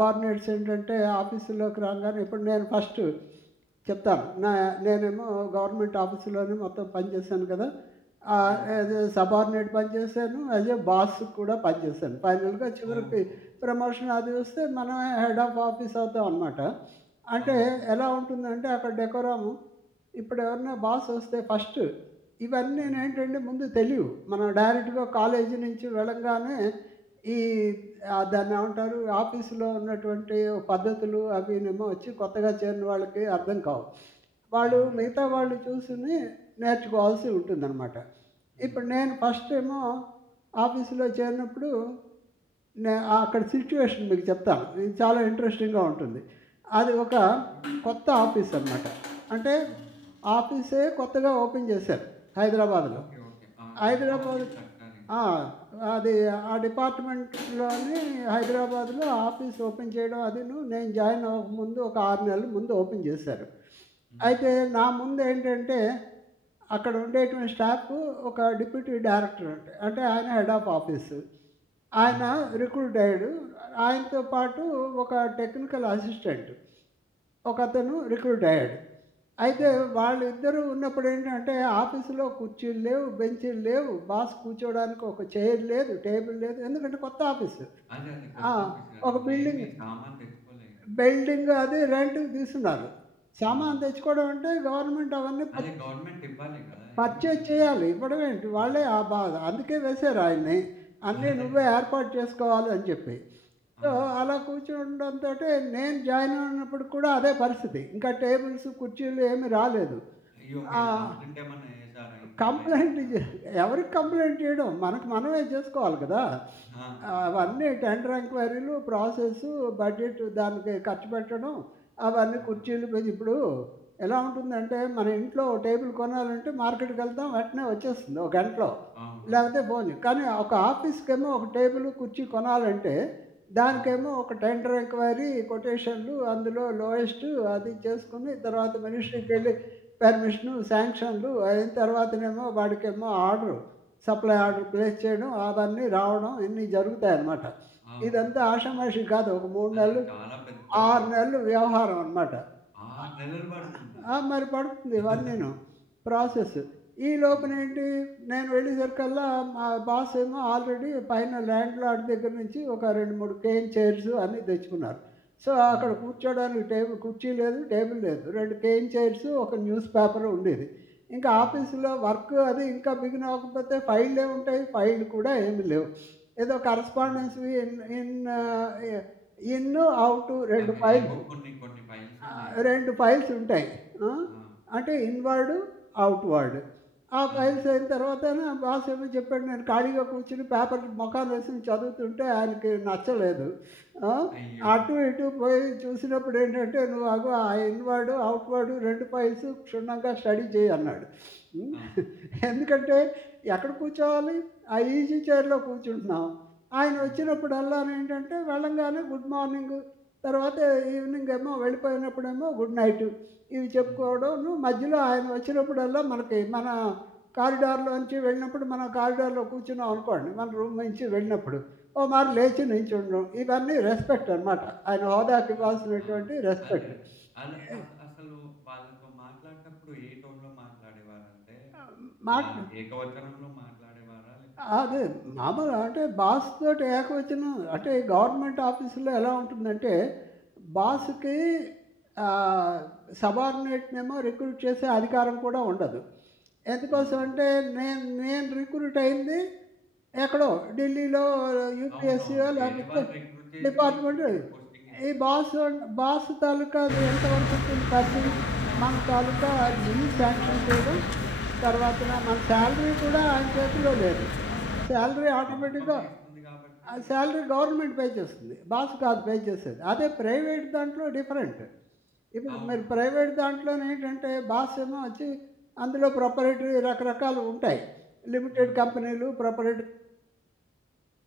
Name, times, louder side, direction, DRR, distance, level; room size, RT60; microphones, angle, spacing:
voice 1, 0.0-3.1 3.9-7.7 8.2-13.2 13.6-17.0 17.2-19.6 20.1-21.9 22.4-26.7 27.2-34.1 34.5-36.3 36.6-38.1 38.6-40.0 40.5-42.0 42.8-46.2 46.6-47.5 47.8-48.9 49.3-49.8 50.2-52.0 52.3-53.0 53.8-54.5 55.1-63.8 64.2-66.0 66.7-71.3 71.9-76.4 77.4-78.8 79.4-87.7 88.4-88.7 89.0-89.7 90.9-92.9 93.3-95.5 97.0-100.7 101.0-103.2 103.8-110.0 110.7-111.1 112.4-116.7 117.0-121.6 122.0-123.6 124.0-128.8 129.3-133.1 133.5-139.5 140.0-143.6 144.0-147.5 148.0-150.1 150.7-152.5 153.0-153.1 154.0-155.5 156.1-156.7 157.0-165.0 165.4-170.7 171.1-179.0 179.4-181.1 182.2-184.3 184.7-185.7 185.9-186.6 187.1-194.3 194.6-201.8 202.3-206.3 206.7-209.8 210.2-213.1 213.5-216.9 217.3-221.6 222.0-226.8 227.7-227.8 231.7-232.7 234.6-240.1 240.6-241.7 242.2-246.0 246.7-249.5 250.1-253.0 253.6-254.4 254.9-258.3 258.7-261.0 261.6-264.3 264.8-266.0 266.9-271.7 272.3-275.4 275.8-277.8 278.2-279.8, right 1 dB, 10° right, 6 dB, 0.4 m, -27 dB
voice 2, 12.8-13.5 17.4-17.9 22.8-23.0 34.6-35.0 38.5-38.8 47.5-47.7 49.6-50.2 52.9-55.1 56.0-56.2 64.1-64.3 72.0-72.6 79.5-79.8 87.9-90.9 93.4-93.8 95.5-97.8 98.6-98.8 101.1-101.6 103.8-104.1 110.3-113.2 114.0-114.1 116.7-117.7 122.4-122.7 128.9-129.5 133.7-133.9 137.5-138.6 139.0-139.5 144.3-144.6 147.8-148.4 149.7-151.1 152.7-154.2 155.1-155.3 156.2-156.4 157.3-157.5 165.7-165.9 171.4-171.6 177.0-177.4 180.6-182.7 184.2-184.6 187.3-187.6 194.3-194.8 201.7-202.0 207.0-207.3 213.8-214.0 222.3-222.4 225.6-225.7 226.0-226.3 226.6-227.0 227.3-231.7 232.3-234.5 234.9-235.9 240.8-241.1 246.9-247.3 251.9-254.0 254.3-255.3 264.9-267.2 269.1-269.2 272.5-272.9 278.5-278.8, equal, 40° left, 2 dB, 2.6 m, -44 dB
sound 1, 47.1-47.3 47.6-47.9 48.2-50.3 51.2-51.3 52.3-52.4 52.7-52.8 54.0-54.6 57.3-59.7 61.0-61.1, left 2 dB, 85° left, 2.6 m, -39 dB
sound 2, 256.9-264.9, left 3 dB, 65° left, 0.7 m, -28 dB
10.0 x 9.3 x 4.2 m, 0.85 s
head